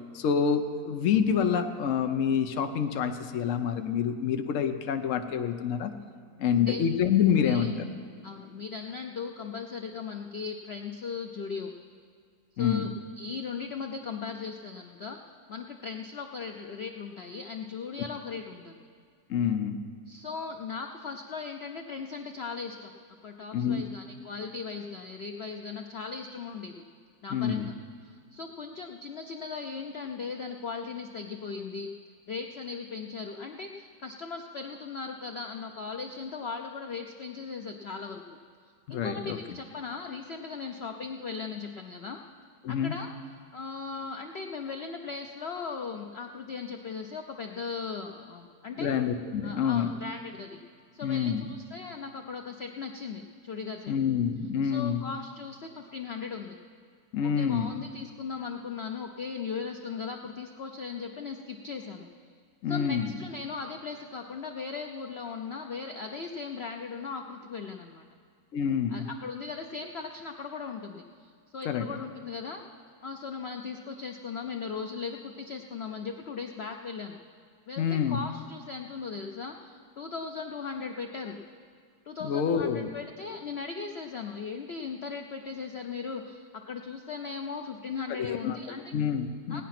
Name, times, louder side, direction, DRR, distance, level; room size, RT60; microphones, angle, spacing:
voice 1, 0.1-5.9 6.4-7.7 12.6-12.9 19.3-19.9 23.5-23.9 27.3-27.7 38.9-39.4 42.6-43.0 48.8-50.0 51.0-51.5 53.9-55.0 57.1-57.7 62.6-63.1 68.5-69.1 71.6-71.9 77.8-78.3 82.2-82.9 88.2-89.6, left 7 dB, 55° left, 7 dB, 1.0 m, -27 dB
voice 2, 6.5-6.9 7.3-7.7 8.2-11.7 12.5-18.9 20.1-22.9 23.2-26.8 27.2-27.7 28.0-31.9 32.3-38.4 38.9-42.2 42.7-43.1 43.5-48.9 49.4-50.6 50.9-53.9 54.6-56.6 57.2-62.1 62.7-68.0 68.9-72.6 73.0-77.2 77.7-81.4 82.0-88.9 89.5-89.6, left 5 dB, 85° left, 4 dB, 0.5 m, -38 dB
17.5 x 9.3 x 5.9 m, 2.2 s
omnidirectional pair, 2.0 m